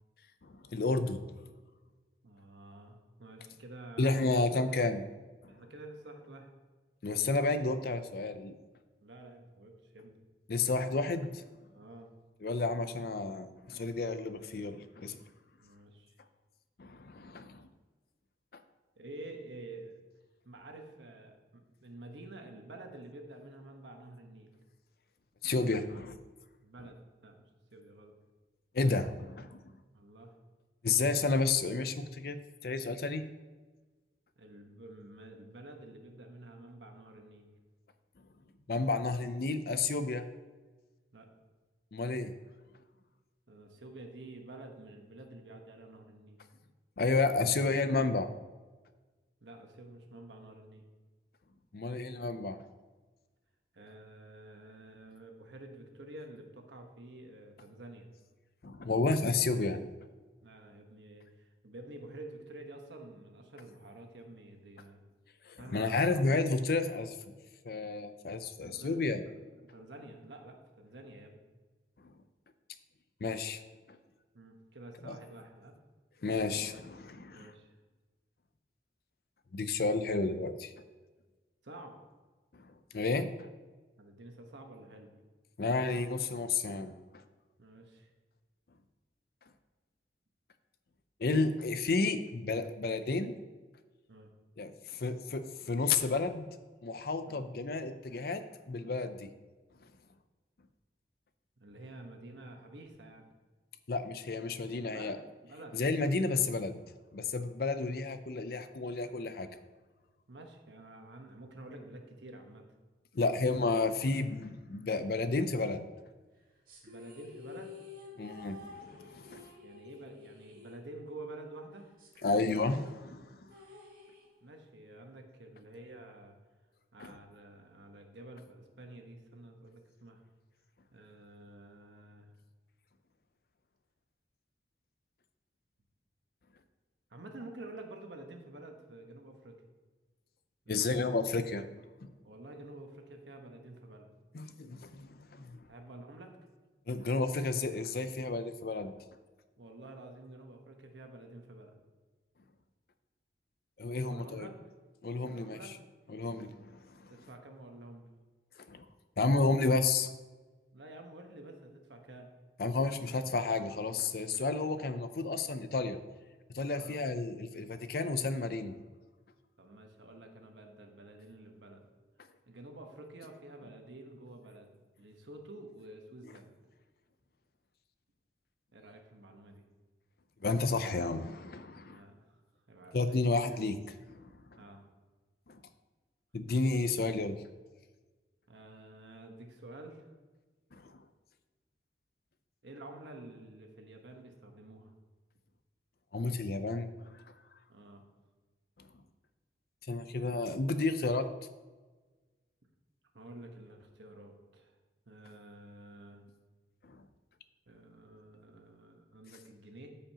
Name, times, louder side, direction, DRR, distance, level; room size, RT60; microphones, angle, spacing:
voice 1, 0.7-1.2 4.0-5.0 7.0-8.5 10.5-11.4 12.4-15.2 16.8-17.7 25.4-26.1 28.7-29.6 30.8-32.4 32.6-33.2 38.7-40.3 41.9-42.3 47.0-48.3 51.7-52.6 58.6-59.8 65.5-67.2 67.6-69.2 72.0-72.1 73.2-73.6 75.1-75.2 76.2-77.5 79.5-80.7 82.5-83.3 85.6-86.9 91.2-93.3 94.6-96.5 96.8-99.3 103.9-105.2 105.7-106.8 107.1-109.5 113.1-115.9 118.2-119.5 122.2-123.5 127.0-127.2 140.7-141.6 142.0-142.1 144.3-145.6 146.9-148.9 153.8-154.5 155.0-155.6 156.1-157.1 158.7-158.8 159.2-160.1 162.6-166.0 166.5-168.8 180.4-182.0 182.9-183.8 184.1-184.3 185.5-185.6 186.3-187.4 190.7-190.9 196.1-196.9 199.9-201.3 206.8-207.0, left 3 dB, 55° left, 11 dB, 0.5 m, -31 dB
voice 2, 2.2-4.8 5.4-6.5 9.0-10.1 11.7-12.1 15.6-16.2 19.0-20.0 20.4-24.5 25.9-26.2 26.6-28.1 29.9-30.3 34.4-37.5 41.1-41.3 43.5-46.4 49.4-50.8 53.7-58.1 60.4-65.0 65.6-66.1 68.6-71.4 74.3-75.8 77.3-77.7 81.6-81.9 84.0-85.1 87.6-88.1 94.1-94.3 97.3-97.5 101.6-103.3 104.8-105.8 107.7-107.9 110.3-112.6 116.8-117.7 119.6-121.9 124.4-126.3 126.9-130.2 130.9-132.3 137.1-139.6 140.6-141.0 142.2-144.1 145.7-146.4 149.6-151.8 154.0-154.5 155.2-155.7 157.1-158.1 160.7-162.3 166.7-167.0 169.6-171.9 172.5-176.6 178.7-179.6 181.9-182.4 182.7-183.3 184.6-184.9 188.5-190.0 192.6-194.9 197.7-198.0 203.1-204.7 205.1-206.3 207.7-209.9, right 2 dB, 90° right, 3 dB, 1.2 m, -50 dB
sound 1, 116.7-121.3 121.6-121.7 122.0-124.6, left 5 dB, 50° right, 1.8 m, -51 dB
13.5 x 5.1 x 2.9 m, 1.3 s
head